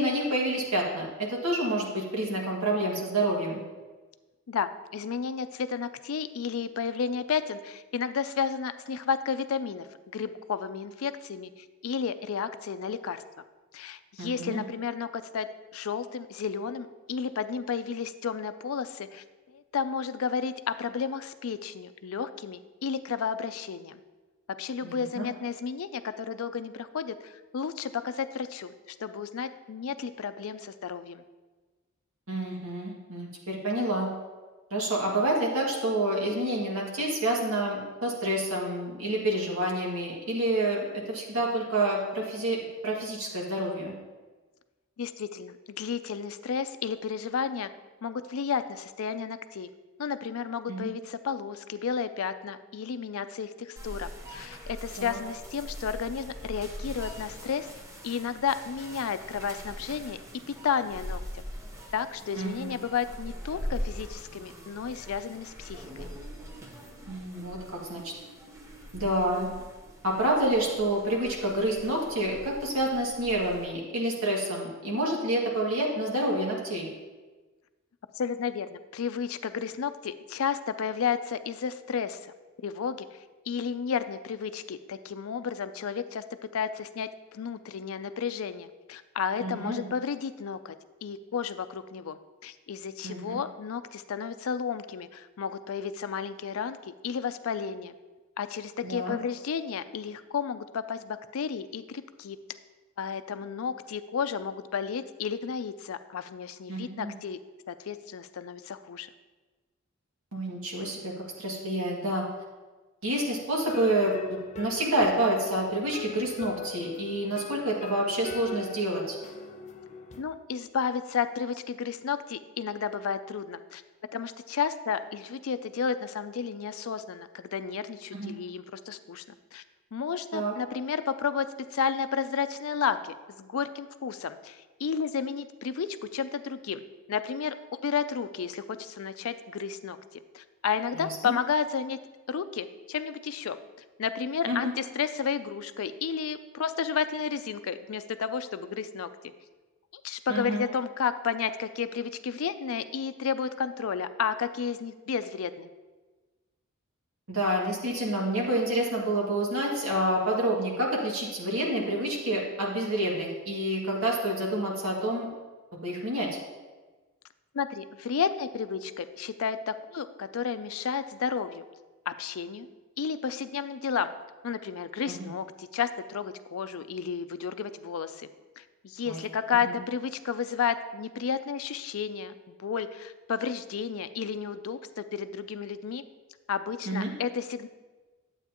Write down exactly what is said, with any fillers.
на них появились пятна. Это тоже может быть признаком проблем со здоровьем? Да, изменение цвета ногтей или появление пятен иногда связано с нехваткой витаминов, грибковыми инфекциями или реакцией на лекарства. Если, Мгм. например, ноготь стать желтым, зеленым или под ним появились темные полосы, это может говорить о проблемах с печенью, легкими или кровообращением. Вообще любые Ясно. заметные изменения, которые долго не проходят, лучше показать врачу, чтобы узнать, нет ли проблем со здоровьем. Мгм. Ну, теперь поняла. Хорошо. А бывает ли так, что изменение ногтей связано со стрессом или переживаниями, или это всегда только про, физи- про физическое здоровье? Действительно, длительный стресс или переживания могут влиять на состояние ногтей. Ну, например, могут Мгм. появиться полоски, белые пятна или меняться их текстура. Это связано с Так. тем, что организм реагирует на стресс и иногда меняет кровоснабжение и питание ногтя. Так что изменения Мгм. бывают не только физическими, но и связанными с психикой. М, Вот как значит. Да. А правда ли, что привычка грызть ногти как-то связана с нервами или стрессом? И может ли это повлиять на здоровье ногтей? Абсолютно верно. Привычка грызть ногти часто появляется из-за стресса, тревоги или нервной привычки. Таким образом, человек часто пытается снять внутреннее напряжение, а это может Мгм. повредить ноготь и кожу вокруг него, из-за чего Мгм. ногти становятся ломкими, могут появиться маленькие ранки или воспаления. А через такие Да. повреждения легко могут попасть бактерии и грибки, поэтому ногти и кожа могут болеть или гноиться, а внешний вид Мгм. ногтей, соответственно, становится хуже. Ой, ничего себе, как стресс влияет, да. Есть ли способы вот навсегда избавиться от привычки грызть ногти? И насколько это вообще сложно сделать? Ну, избавиться от привычки грызть ногти иногда бывает трудно, потому что часто люди это делают на самом деле неосознанно, когда нервничают или Мгм. им просто скучно. Можно, Так. например, попробовать специальные прозрачные лаки с горьким вкусом или заменить привычку чем-то другим. Например, убирать руки, если хочется начать грызть ногти. А иногда Ясно. помогает занять руки чем-нибудь еще. Например, Мгм. антистрессовой игрушкой или просто жевательной резинкой, вместо того, чтобы грызть ногти. Хочешь поговорить о Мгм. том, как понять, какие привычки вредные и требуют контроля, а какие из них безвредны? Да, действительно, мне бы интересно было бы узнать а, подробнее, как отличить вредные привычки от безвредных и когда стоит задуматься о том, чтобы их менять. Смотри, вредной привычкой считают такую, которая мешает здоровью, общению или повседневным делам. Ну, например, грызть Мгм. ногти, часто трогать кожу или выдергивать волосы. Ой. Если какая-то Мгм. привычка вызывает неприятные ощущения, боль, повреждения или неудобства перед другими людьми, обычно Мгм. это сигнал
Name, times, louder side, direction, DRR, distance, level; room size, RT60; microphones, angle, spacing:
voice 1, 0.0-3.6 14.2-14.6 24.8-25.3 32.3-34.1 34.7-42.6 42.8-43.9 50.7-50.9 55.0-55.2 62.4-62.7 67.1-68.1 68.9-69.5 70.0-76.9 89.4-89.9 93.0-93.4 98.8-99.2 106.7-107.1 110.3-112.2 113.0-114.1 114.6-119.2 128.1-128.4 130.3-130.5 140.9-141.3 144.4-144.7 150.3-150.6 157.3-165.3 165.7-166.3 175.0-175.3 179.1-179.2 179.7-179.8 186.9-187.1, right 1 dB, 90° right, -2 dB, 2.1 m, -28 dB
voice 2, 4.5-9.9 10.1-11.5 11.8-13.2 13.7-19.2 19.5-24.0 24.6-31.2 45.0-47.7 48.0-49.7 50.0-57.7 58.0-60.2 60.5-61.4 61.9-66.1 78.1-82.2 82.6-83.2 83.5-86.2 86.5-90.8 91.0-97.9 98.4-102.4 103.0-107.4 107.7-109.1 120.2-123.8 124.1-129.2 129.5-129.6 129.9-136.8 137.1-137.5 137.8-140.0 140.3-142.0 142.3-143.6 144.0-149.1 150.0-155.7 167.5-171.6 172.1-172.7 173.0-174.1 174.4-178.3 178.6-186.0 186.5-187.7, left 6 dB, 80° left, 12 dB, 0.4 m, -32 dB
sound 1, 53.8-73.6, equal, 15° right, 0.9 m, -42 dB
sound 2, 113.6-120.2, left 3 dB, 35° left, 0.5 m, -41 dB
11.5 x 7.9 x 2.9 m, 1.3 s
head